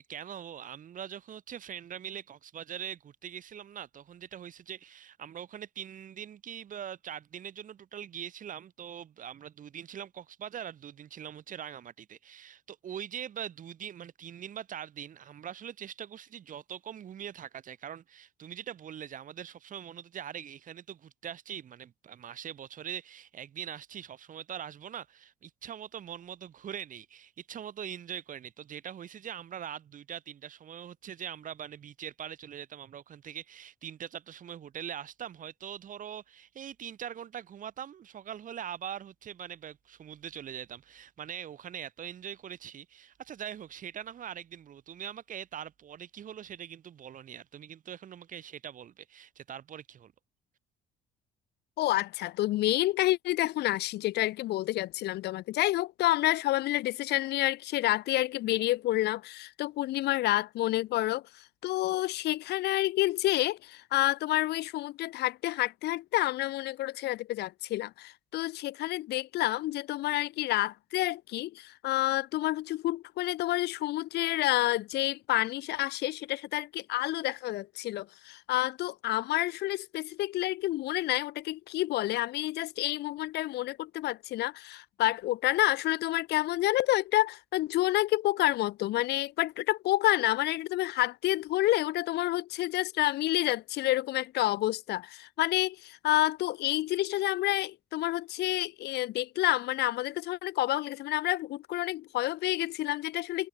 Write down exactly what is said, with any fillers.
কেন? আমরা যখন হচ্ছে ফ্রেন্ডরা মিলে কক্সবাজারে ঘুরতে গেছিলাম না, তখন যেটা হয়েছে যে আমরা ওখানে তিন দিন কি বা চার দিনের জন্য টোটাল গিয়েছিলাম। তো আমরা দুই দিন ছিলাম কক্সবাজার আর দুই দিন ছিলাম হচ্ছে রাঙামাটিতে। তো ওই যে বা দুই দিন মানে তিন দিন বা চার দিন আমরা আসলে চেষ্টা করছি যে যত কম ঘুমিয়ে থাকা যায়। কারণ তুমি যেটা বললে যে আমাদের সবসময় মনে হতো যে আরে এখানে তো ঘুরতে আসছি, মানে মাসে বছরে একদিন আসছি, সবসময় তো আর আসবো না, ইচ্ছা মতো মন মতো ঘুরে নেই, ইচ্ছা মতো এনজয় করেনি। তো যেটা হয়েছে যে আমরা রাত দুইটা তিনটার সময় হচ্ছে যে আমরা মানে বিচের পাড়ে চলে যেতাম। আমরা ওখান থেকে তিনটা চারটার সময় হোটেলে আসতাম, হয়তো ধরো এই তিন চার ঘন্টা ঘুমাতাম, সকাল হলে আবার হচ্ছে মানে ব্যাক- সমুদ্রে চলে যেতাম। মানে ওখানে এত এনজয় করেছি। আচ্ছা যাই হোক, সেটা না হয় আরেকদিন বলবো। তুমি আমাকে তারপরে কি হলো সেটা কিন্তু বলোনি, আর তুমি কিন্তু এখন আমাকে সেটা বলবে যে তারপরে কি হলো। ও আচ্ছা, তো মেইন কাহিনীতে এখন আসি, যেটা আর কি বলতে চাচ্ছিলাম তোমাকে। যাই হোক, তো আমরা সবাই মিলে ডিসিশন নিয়ে আর কি সে রাতে আর কি বেরিয়ে পড়লাম। তো পূর্ণিমার রাত মনে করো। তো সেখানে আর কি যে আহ, তোমার ওই সমুদ্রের ধারতে হাঁটতে হাঁটতে আমরা মনে করো ছেড়া দ্বীপে যাচ্ছিলাম। তো সেখানে দেখলাম যে তোমার আর কি রাত্রে আর কি আহ তোমার হচ্ছে হুট করে তোমার যে সমুদ্রের আহ, যে পানি আসে সেটার সাথে আর কি আলো দেখা যাচ্ছিল। আহ, তো আমার আসলে স্পেসিফিকলি আর কি মনে নাই ওটাকে কি বলে, আমি জাস্ট এই মোমেন্টটা আমি মনে করতে পারছি না। বাট ওটা না আসলে তোমার কেমন জানো তো, একটা জোনাকি পোকার মতো, মানে বাট ওটা পোকা না, মানে এটা তুমি হাত দিয়ে ধরলে ওটা তোমার হচ্ছে জাস্ট মিলে যাচ্ছিল, এরকম একটা অবস্থা। মানে আহ তো এই জিনিসটা যে আমরা তোমার হচ্ছে এ, দেখলাম, মানে আমাদের কাছে অনেক অবাক লেগেছে, মানে আমরা হুট করে অনেক ভয়ও পেয়ে গেছিলাম, যেটা আসলে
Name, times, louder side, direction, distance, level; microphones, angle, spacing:
voice 1, 0.0-50.1, right 9 dB, 50° right, 7.8 m, -42 dB
voice 2, 51.8-103.5, left 16 dB, 75° left, 2.3 m, -29 dB
cardioid pair, 110°, 17 cm